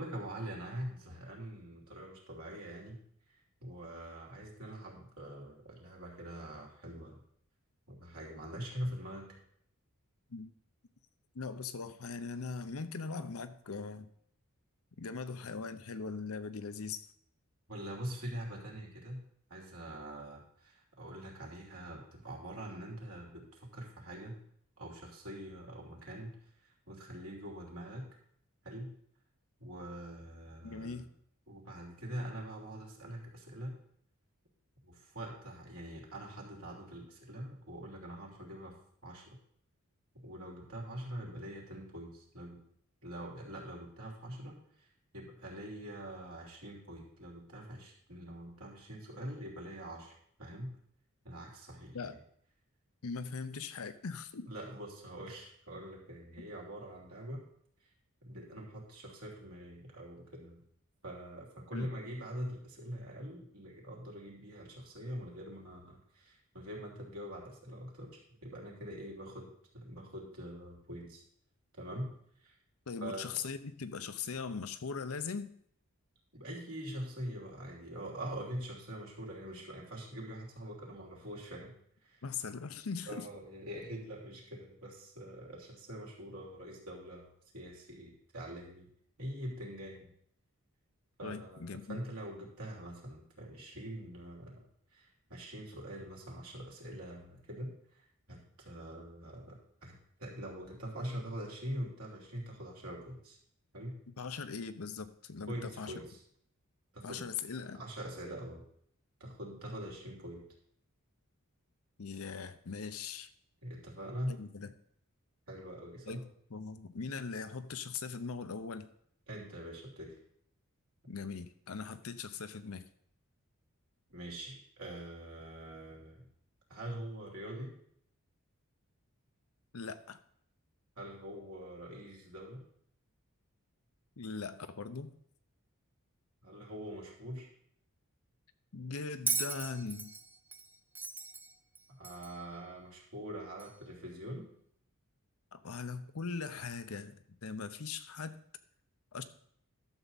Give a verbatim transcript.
بقولك يا ابو علي، انا قاعد زهقان بطريقه مش طبيعيه يعني، وعايز نلعب آه، لعبه كده حلوه ولا حاجه. ما عندكش حاجه في دماغك؟ لا بصراحة يعني أنا ممكن ألعب معاك آه، جماد وحيوان. حلوة اللعبة دي، لذيذ. ولا بص، في لعبه تانية كده عايز آه، اقول لك عليها. بتبقى عباره عن ان انت بتفكر في حاجه او شخصيه او مكان وتخليه جوه دماغك. حلو. و... جميل. وبعد كده انا بقى بقعد اسالك اسئله، وفي وقت يعني انا احدد عدد الاسئله واقول لك انا هعرف اجيبها في عشرة. ولو جبتها في عشرة يبقى ليا عشرة بوينتس. لو لو لا لو جبتها في عشرة يبقى ليا عشرين بوينت. لو جبتها في عشرين لو جبتها في عشرين سؤال يبقى ليا عشرة. فاهم؟ العكس صحيح لا، يعني. ما فهمتش حاجة. لا بص، هقول هقول لك إن هي عبارة عن لعبة. أنا بحط الشخصية في دماغي أو كده. ف... فكل ما حلو. أجيب عدد الأسئلة أقل اللي أقدر أجيب بيها الشخصية من غير ما أنا من غير ما أنت تجاوب على أسئلة أكتر، يبقى أنا كده إيه، باخد باخد بوينتس. تمام. طيب والشخصية دي بتبقى شخصية مشهورة لازم؟ بأي شخصية بقى عادي. اه اه اكيد شخصية مشهورة يعني، مش ما ينفعش تجيب لي واحد صاحبك انا ما اعرفوش. فاهم؟ مثلا. اه يعني اكيد لا، مش كده. بس آه شخصية مشهورة، رئيس دولة، سياسي، إعلامي، أي بتنجان. ف... طيب جميل. فأنت لو جبتها مثلا في عشرين عشرين سؤال، مثلا عشر أسئلة كده، هت... آه، هت... لو جبتها في عشرة تاخد عشرين، وجبتها في عشرين تاخد عشرة بوينتس. حلو؟ بعشر إيه بالظبط لو جبتها بوينتس في عشر؟ بوينتس في عشر تاخد أسئلة؟ عشر أسئلة. اه تاخد تاخد عشرين بوينت. ياه ماشي. حلو اتفقنا؟ ده. حلوة أوي صح؟ طيب مين اللي هيحط الشخصية في دماغه الأول؟ أنت يا باشا ابتدي. جميل، أنا حطيت شخصية في دماغي. ماشي. أه... هل هو رياضي؟ لا. هل هو رئيس دولة؟ لا برضو. هل هو مشهور؟ جدا. أه... مشهور على التلفزيون؟ على كل حاجة، ده ما فيش حد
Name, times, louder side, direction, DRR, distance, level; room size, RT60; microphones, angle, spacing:
voice 1, 0.0-3.0 3.3-7.2 7.9-9.4 17.7-19.2 19.5-24.4 24.8-26.3 26.6-28.1 28.6-28.9 29.6-31.1 31.5-33.8 34.8-38.8 39.0-39.4 40.1-42.6 43.0-44.9 45.1-50.8 51.2-52.2 54.5-57.4 58.2-60.6 61.0-71.2 71.7-72.1 72.4-72.5 73.0-73.4 76.3-81.7 82.0-82.2 83.1-88.9 89.2-90.1 91.2-103.4 103.7-104.0 105.5-106.2 106.9-107.3 107.7-108.6 109.2-110.4 113.6-114.4 115.5-116.3 119.3-120.2 124.1-126.3 126.7-127.7 131.0-132.6 136.4-137.5 141.9-144.5, equal, 75° right, -2 dB, 2.9 m, -44 dB
voice 2, 11.3-14.1 15.0-17.1 30.6-31.1 51.9-52.2 53.0-54.5 61.7-61.9 72.9-75.5 82.2-83.3 91.2-92.0 104.2-105.9 107.0-107.8 112.0-113.3 114.3-114.7 116.1-116.2 116.5-118.9 121.1-122.8 129.7-130.2 134.2-135.1 138.7-140.1 145.5-147.2 147.4-148.3 149.1-149.2, left 5 dB, 70° left, 12 dB, 0.7 m, -40 dB
Bell, 139.3-142.4 143.6-143.7, right 4 dB, 10° right, 0.4 m, -37 dB
11.5 x 7.2 x 4.0 m, 0.67 s
head